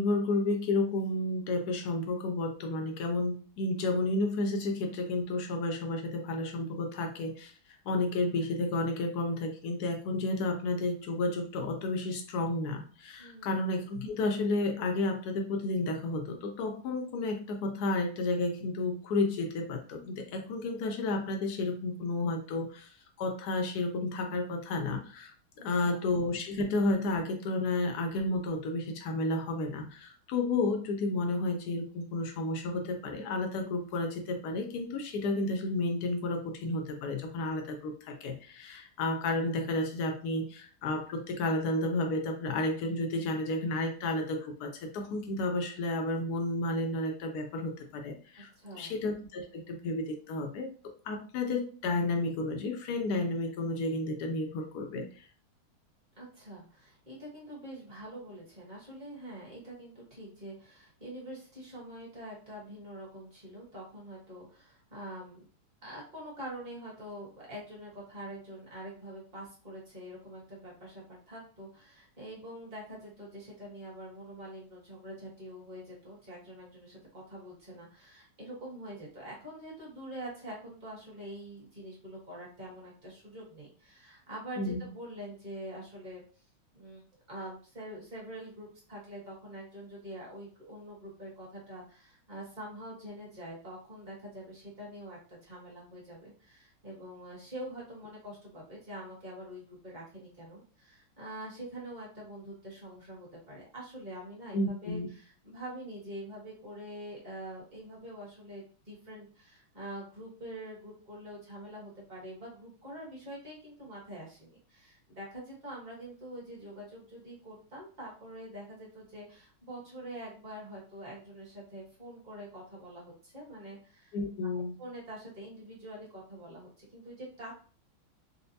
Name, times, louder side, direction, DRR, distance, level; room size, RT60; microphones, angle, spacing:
voice 1, 0.0-7.5 7.9-22.9 23.2-25.3 25.6-48.5 48.7-55.3 84.6-84.9 104.5-105.1 124.1-124.7, left 2 dB, 80° left, 4 dB, 0.8 m, -31 dB
voice 2, 13.2-13.6 25.8-26.0 48.3-48.9 56.2-65.5 65.8-86.2 86.7-87.0 87.3-124.2 124.5-127.5, right 1 dB, 30° right, -4 dB, 1.0 m, -45 dB
4.1 x 2.1 x 2.7 m, 0.41 s
omnidirectional pair, 2.3 m